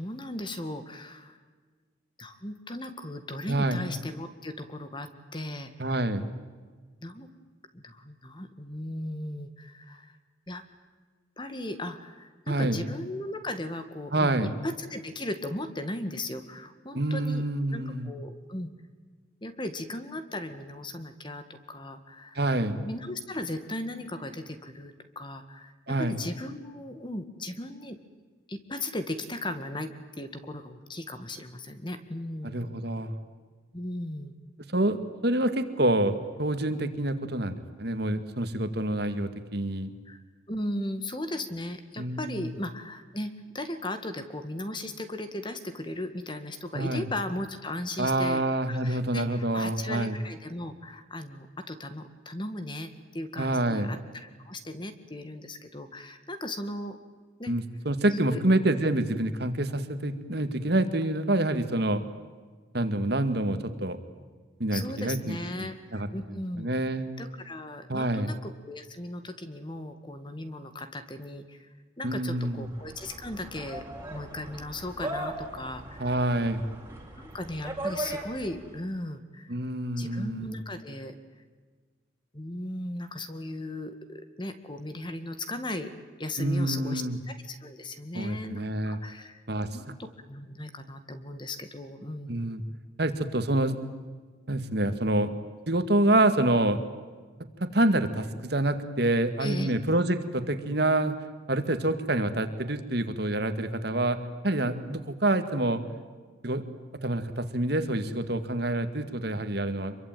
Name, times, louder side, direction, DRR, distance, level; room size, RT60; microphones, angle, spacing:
voice 1, 0.0-1.4 2.2-5.7 7.0-7.3 7.7-10.2 10.5-10.6 11.4-14.3 14.6-17.4 17.7-18.7 19.4-22.4 22.8-25.7 26.0-28.0 28.5-29.9 30.2-32.7 33.7-34.3 40.1-40.2 40.5-48.4 48.7-57.0 57.4-57.5 58.1-58.4 64.7-66.7 67.2-73.8 74.1-76.1 77.1-79.5 80.0-81.2 82.3-85.9 86.2-89.4 89.7-92.7 99.4-99.7, left 1 dB, 25° left, 9 dB, 2.0 m, -37 dB
voice 2, 3.5-3.8 5.8-6.3 12.5-12.8 14.1-14.5 16.9-18.1 22.4-22.8 25.9-26.2 32.5-33.2 34.7-39.9 42.0-42.5 46.7-47.0 48.0-50.2 53.4-53.9 57.5-62.0 62.7-64.0 64.6-67.1 67.9-68.3 72.0-72.6 76.0-76.6 79.5-80.5 86.4-87.2 88.1-89.0 89.5-89.7 92.3-92.6 93.0-93.8 94.5-95.3 95.7-96.8 97.6-101.2 101.5-104.2 104.4-105.8 106.4-106.6 107.0-110.0, right 1 dB, 55° right, 9 dB, 2.1 m, -27 dB
sound 1, 72.4-78.7, right 1 dB, 15° right, 3.9 m, -39 dB
26.5 x 23.5 x 9.3 m, 1.4 s
head